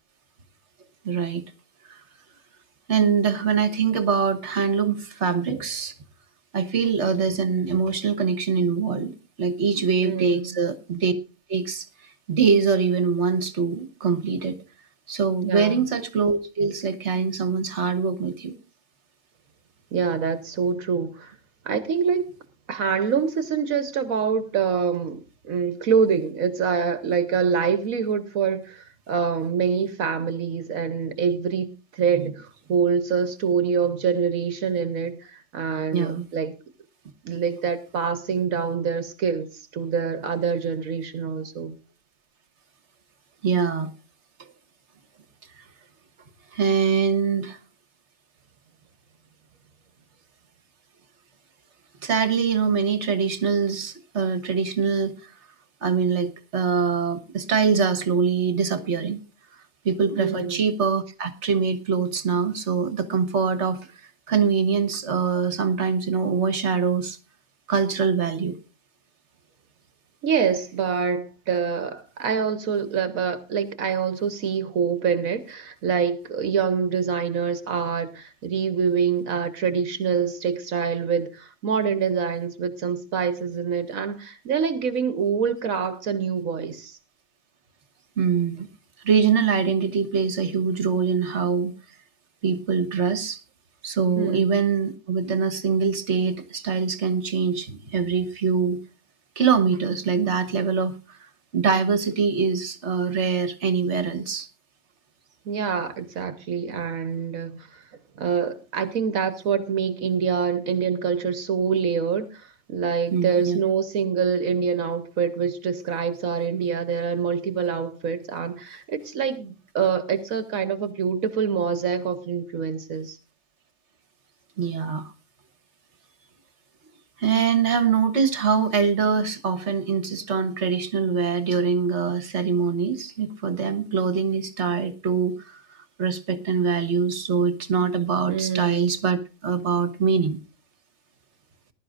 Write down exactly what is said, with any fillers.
Right. And when I think about handloom fabrics, I feel uh, there's an emotional connection involved. Like each wave Mm. takes uh, day, takes days or even months to complete it. So Yeah. wearing such clothes feels like carrying someone's hard work with you. Yeah, that's so true. I think like handlooms isn't just about um, mm, clothing. It's a, like a livelihood for um, many families, and every thread holds a story of generation in it, Yeah. and like like that passing down their skills to their other generation also. Yeah. And sadly, you know, many traditionals, uh, traditional, I mean, like uh, styles are slowly disappearing. People prefer Hmm. cheaper factory-made clothes now, so the comfort of convenience uh, sometimes, you know, overshadows cultural value. Yes, but uh, I also uh, uh, like I also see hope in it. Like young designers are reviewing uh, traditional textile with modern designs with some spices in it, and they're like giving old crafts a new voice. Hmm. Regional identity plays a huge role in how people dress. So Hmm. even within a single state, styles can change every few kilometers. Like that level of diversity is uh, rare anywhere else. Yeah, exactly. And uh, I think that's what make India Indian culture so layered. Like Mm, there's yeah. no single Indian outfit which describes our India. There are multiple outfits, and it's like uh, it's a kind of a beautiful mosaic of influences. Yeah. And I've noticed how elders often insist on traditional wear during uh, ceremonies. Like for them, clothing is tied to respect and values. So it's not about Mm. styles, but about meaning.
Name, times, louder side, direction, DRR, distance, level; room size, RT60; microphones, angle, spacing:
voice 1, 1.0-1.4 1.8-2.0 2.9-5.9 6.5-9.1 9.4-11.1 11.5-11.9 12.3-14.6 15.1-18.6 35.9-36.2 43.4-43.9 44.4-44.5 46.5-47.6 52.0-55.1 55.8-59.2 59.8-63.9 64.3-67.2 67.7-68.6 88.2-88.7 89.0-91.7 92.4-93.4 93.8-98.8 99.4-104.5 113.1-113.6 124.6-125.1 127.2-140.4, right 6 dB, 55° right, 11 dB, 1.5 m, -23 dB
voice 2, 10.0-10.6 15.5-15.9 19.9-21.3 21.6-22.3 22.7-36.5 37.2-41.8 60.2-60.6 70.2-87.0 94.2-94.5 105.5-107.8 108.2-123.2 138.3-138.9, right 6 dB, 75° right, 10 dB, 1.3 m, -25 dB
20.0 x 11.5 x 2.5 m, 0.32 s
omnidirectional pair, 1.5 m